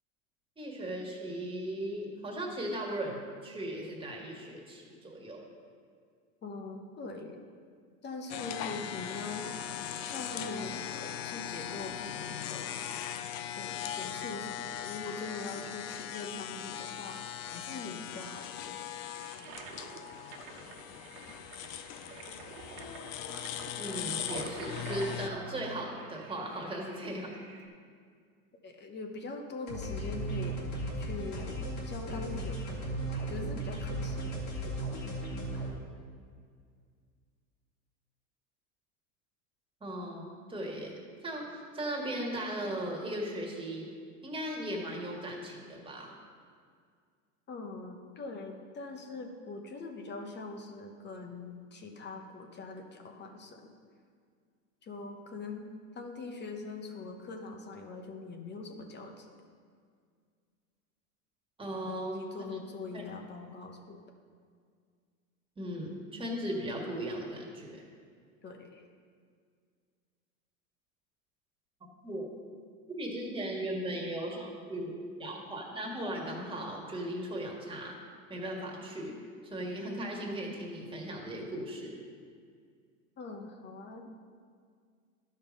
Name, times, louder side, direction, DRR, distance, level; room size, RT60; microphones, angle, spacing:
voice 1, 0.6-5.5 23.8-27.3 39.8-40.9 41.2-43.9 44.2-46.1 61.6-62.5 62.9-63.0 65.6-67.8 72.0-72.3 72.9-78.0 78.3-79.1 79.4-82.0, right 1 dB, 10° right, -2 dB, 1.9 m, -37 dB
voice 2, 6.4-7.4 8.0-9.5 10.0-12.8 13.6-17.2 17.5-18.8 28.6-30.7 31.0-31.6 31.8-34.8 47.5-53.7 54.8-55.7 55.9-59.3 61.7-61.9 62.2-64.0 68.4-68.8 83.2-84.1, left 3 dB, 25° left, 4 dB, 1.0 m, -42 dB
sound 1, 8.3-25.3, left 10 dB, 65° left, 0.7 m, -40 dB
Toilet flush, 18.5-27.7, right 5 dB, 60° right, 1.5 m, -48 dB
sound 2, 29.7-35.7, right 1 dB, 45° left, 2.6 m, -36 dB
12.0 x 5.3 x 5.4 m, 2.1 s
supercardioid pair, 120°, 43 cm